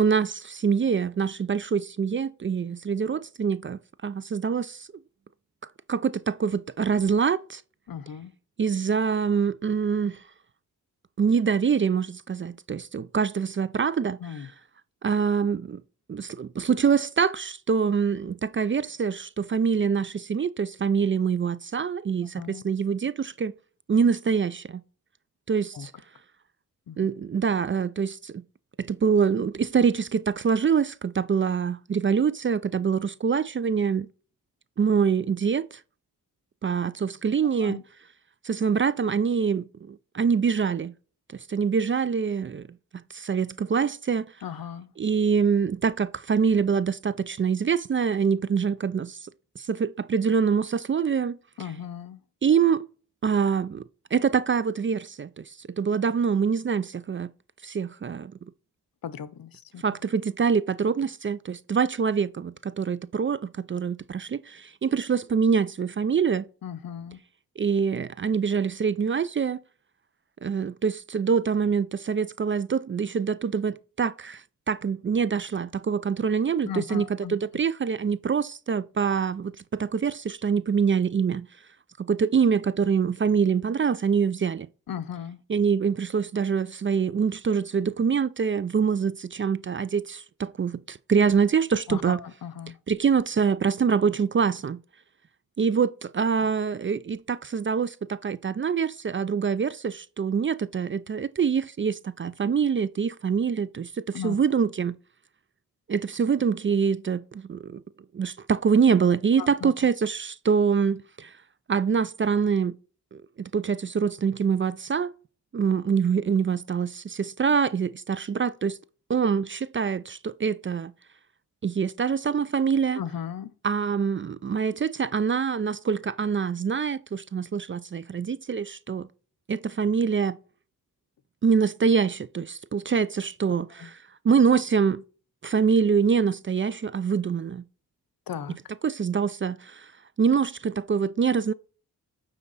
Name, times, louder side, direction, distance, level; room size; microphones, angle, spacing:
voice 1, 0.0-4.9 5.9-7.6 8.6-10.2 11.2-14.2 15.0-15.8 16.1-23.5 23.9-24.8 25.5-25.9 27.0-28.4 28.8-34.1 34.8-35.8 36.6-37.8 38.4-40.9 41.5-42.7 43.1-44.3 45.0-49.2 49.6-51.4 52.4-52.9 53.2-53.8 54.1-57.3 57.6-58.3 59.8-66.5 67.6-69.6 70.4-74.4 74.7-81.5 82.0-84.7 85.5-92.2 92.9-94.8 95.6-105.0 105.9-107.8 108.1-111.3 111.7-112.8 113.1-115.1 115.5-118.8 119.1-120.9 121.6-123.0 123.6-129.1 129.5-130.4 131.4-134.0 134.2-135.0 135.4-137.6 138.8-139.9 140.2-141.5, right 6 dB, 35° right, 0.4 m, -25 dB
voice 2, 7.9-8.3 14.2-14.5 22.4-22.6 25.7-25.9 26.9-27.0 37.6-37.8 44.4-44.9 51.6-52.2 59.0-59.8 66.6-67.2 76.6-77.3 84.9-85.4 91.9-92.8 104.1-104.4 109.4-109.7 123.0-123.5 133.8-133.9 138.3-138.6, left 8 dB, 65° left, 0.7 m, -36 dB
9.3 x 3.5 x 4.0 m
cardioid pair, 50°, 37 cm